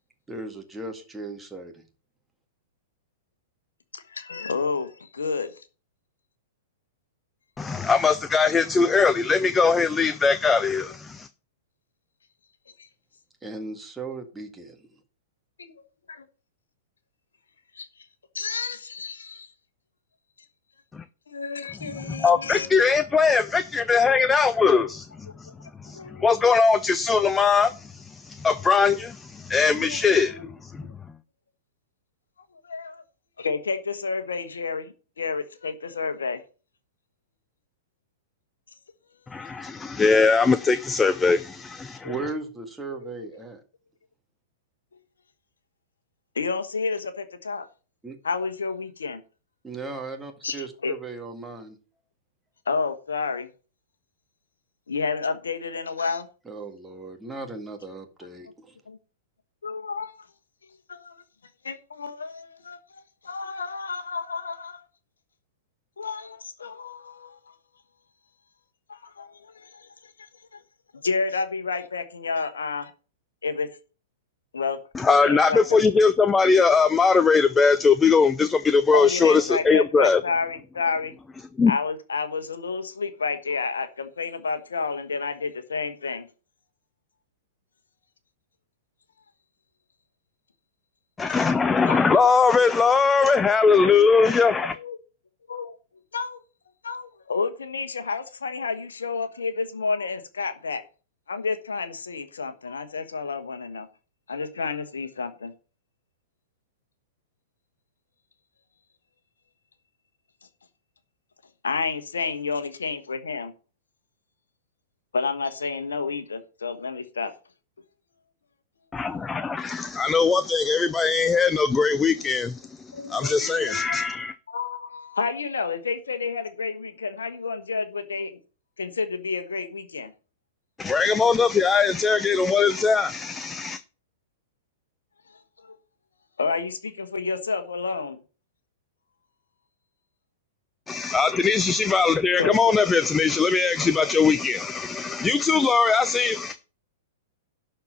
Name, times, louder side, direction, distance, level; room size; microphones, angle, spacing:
voice 1, 0.3-1.8 13.4-15.0 42.0-43.6 48.0-48.2 49.6-51.8 56.5-58.8, right 3 dB, 10° right, 1.9 m, -37 dB
voice 2, 3.9-5.7 12.8-12.9 15.6-15.7 16.1-16.3 17.7-18.1 18.3-19.5 21.3-22.8 23.1-23.3 24.1-24.2 24.8-24.9 25.4-25.5 25.9-26.2 29.8-30.5 32.6-33.0 33.4-36.4 42.0-42.1 42.9-43.3 46.3-47.7 48.2-49.2 50.4-50.9 52.6-53.5 54.9-56.3 58.9-59.0 59.6-60.2 60.9-61.2 61.6-64.8 66.0-67.6 68.9-70.3 70.5-70.6 70.9-72.9 73.4-73.7 74.5-75.8 78.9-81.1 81.7-86.3 91.9-92.2 93.8-94.4 94.7-95.0 95.5-95.8 96.1-96.4 96.8-100.8 101.3-103.9 104.3-105.5 111.6-113.5 115.1-117.3 122.9-124.1 124.5-128.4 128.8-130.1 135.3-135.8 136.4-138.2 142.4-142.7, left 4 dB, 75° left, 1.3 m, -30 dB
voice 3, 7.6-11.3 20.9-21.0 22.1-25.1 25.4-25.5 25.8-30.8 39.3-42.1 75.0-80.2 81.6-81.7 91.2-94.7 118.9-122.8 123.1-124.3 130.8-133.8 140.9-146.6, left 5 dB, 15° left, 0.5 m, -21 dB
12.0 x 4.5 x 7.6 m
figure-of-eight pair, 105°, 0 cm